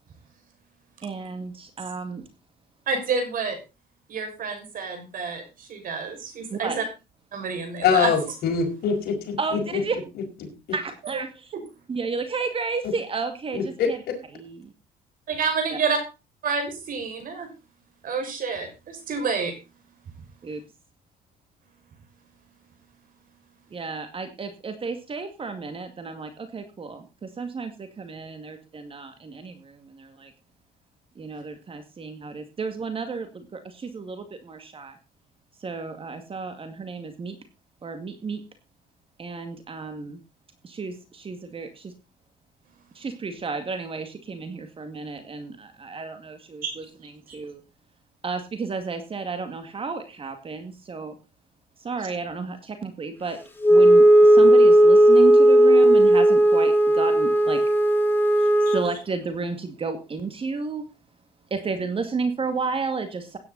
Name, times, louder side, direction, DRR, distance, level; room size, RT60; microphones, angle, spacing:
voice 1, 1.0-2.2 6.5-6.8 9.4-10.0 10.7-11.5 11.9-14.0 14.3-14.7 20.4-20.6 23.7-30.3 31.2-34.9 35.6-37.4 37.8-38.4 39.2-40.2 40.6-41.9 42.9-47.6 48.2-51.2 51.8-53.4 53.7-57.6 58.4-60.8 61.5-63.4, right 4 dB, 35° right, 8 dB, 2.2 m, -32 dB
voice 2, 2.9-3.6 4.1-6.8 7.3-8.1 11.0-11.2 11.5-11.6 15.3-16.0 16.4-17.5 18.0-19.5 46.6-46.8 58.7-58.8, right 5 dB, 55° right, 5 dB, 6.1 m, -28 dB
voice 3, 7.8-9.8 10.4-10.5 12.8-12.9 13.5-14.1, left 6 dB, 70° left, 3 dB, 5.3 m, -24 dB
Wind instrument woodwind instrument, 53.6-58.9, right 1 dB, 10° left, 3.3 m, -15 dB
17.0 x 9.7 x 4.1 m, 0.31 s
cardioid pair, 110°, 17 cm